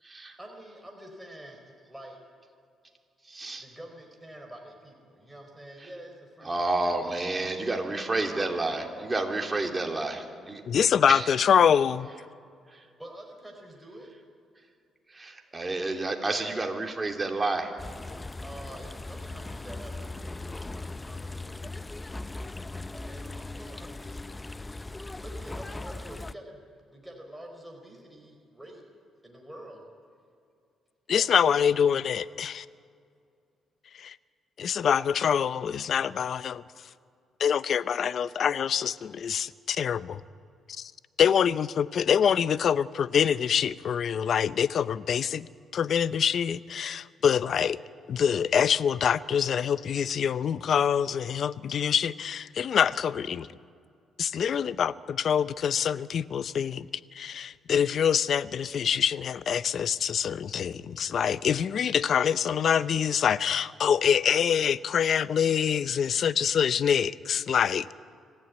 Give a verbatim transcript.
I mean, I'm just saying, like, the government caring about their people. You know what I'm saying? Yeah, it's a free market. Oh man, you got to rephrase that lie. You got to rephrase that lie. You, This about control. But other countries do it. I, I, I said you got to rephrase that lie. Uh, it's other countries that have free markets. And you know, I mean, look at America. We got the we got the largest obesity rate in the world. This not why they doing that. It's about control. It's not about health. They don't care about our health. Our health system is terrible. They won't even pre- they won't even cover preventative shit for real. Like they cover basic preventative shit, but like the actual doctors that help you get to your root cause and help you do your shit, they do not cover any. It's literally about control because certain people think that if you're on SNAP benefits, you shouldn't have access to certain things. Like, if you read the comments on a lot of these, it's like, oh, it add crab legs and such and such necks. Like,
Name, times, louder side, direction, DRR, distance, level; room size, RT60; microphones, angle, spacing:
voice 1, 0.4-2.2 3.6-9.1 13.0-14.1 18.4-22.5 22.9-24.4 25.1-26.6 26.9-28.8 29.2-29.9 31.1-31.4, right 1 dB, 5° right, 1 dB, 4.1 m, -47 dB
voice 2, 3.3-3.6 6.4-10.6 11.1-11.3 15.1-17.7, right 2 dB, 20° right, 3 dB, 3.0 m, -30 dB
voice 3, 10.7-12.0 31.1-32.7 34.0-34.2 34.6-36.6 37.4-40.2 40.8-40.9 41.2-45.5 45.7-47.8 48.1-53.5 54.2-67.9, left 8 dB, 60° left, 17 dB, 0.7 m, -25 dB
sound 1, 17.8-26.3, left 2 dB, 20° left, 0.5 m, -39 dB
26.0 x 14.5 x 9.3 m, 2.4 s
cardioid pair, 90°, 0 cm